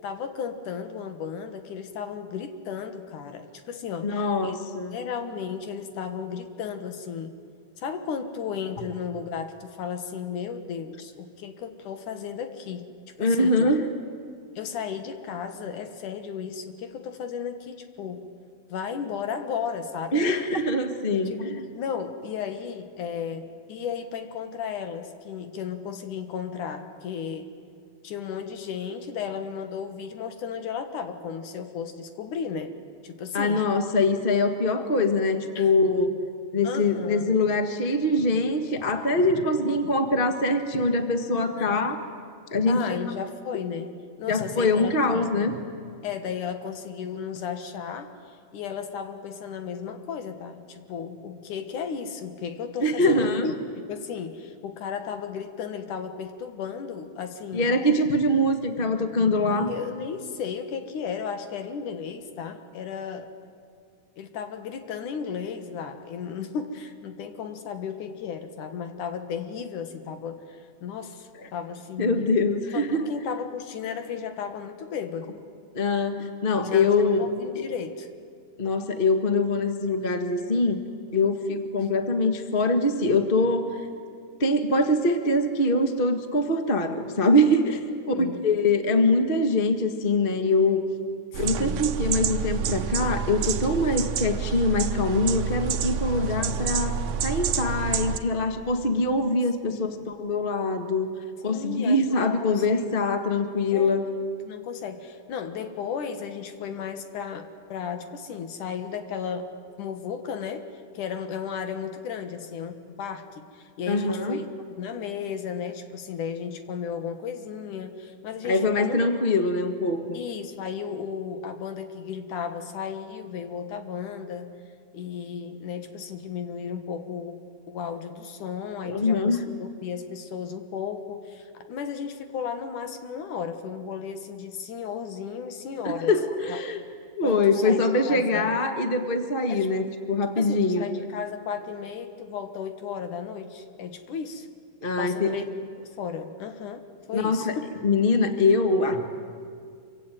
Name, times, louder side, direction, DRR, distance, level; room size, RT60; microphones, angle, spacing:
voice 1, 0.0-4.5 4.9-7.3 7.8-12.9 13.2-13.7 14.6-18.3 18.7-20.6 21.1-27.5 28.0-32.7 33.0-33.6 35.6-35.7 36.6-37.3 41.6-41.9 42.7-45.3 46.0-57.7 59.5-63.3 64.2-72.3 72.7-75.4 76.5-78.1 88.0-88.4 91.3-91.9 96.1-96.7 99.7-100.0 101.4-102.8 103.7-103.9 104.4-109.5 109.8-110.7 110.9-114.5 114.8-119.0 119.3-119.4 120.1-124.6 124.9-136.2 136.5-136.6 137.2-138.5 139.5-139.7 140.4-144.5 145.0-145.5 145.8-147.7, left 7 dB, 70° left, 8 dB, 3.0 m, -34 dB
voice 2, 4.0-5.0 13.2-13.9 20.1-21.6 33.3-36.1 36.5-42.0 42.5-43.0 44.3-45.5 52.8-53.5 57.5-59.7 72.0-73.1 75.7-77.3 77.5-77.6 78.6-80.9 81.1-83.8 84.4-90.8 91.4-101.1 101.4-104.0 113.9-114.4 118.4-120.2 128.8-129.4 135.8-136.8 137.2-140.9 144.8-145.4 147.1-147.5 147.8-149.1, left 2 dB, 30° left, 7 dB, 0.9 m, -23 dB
sound 1, 91.3-98.2, right 7 dB, 70° right, 1.3 m, -28 dB
26.5 x 24.0 x 9.4 m, 2.3 s
omnidirectional pair, 3.8 m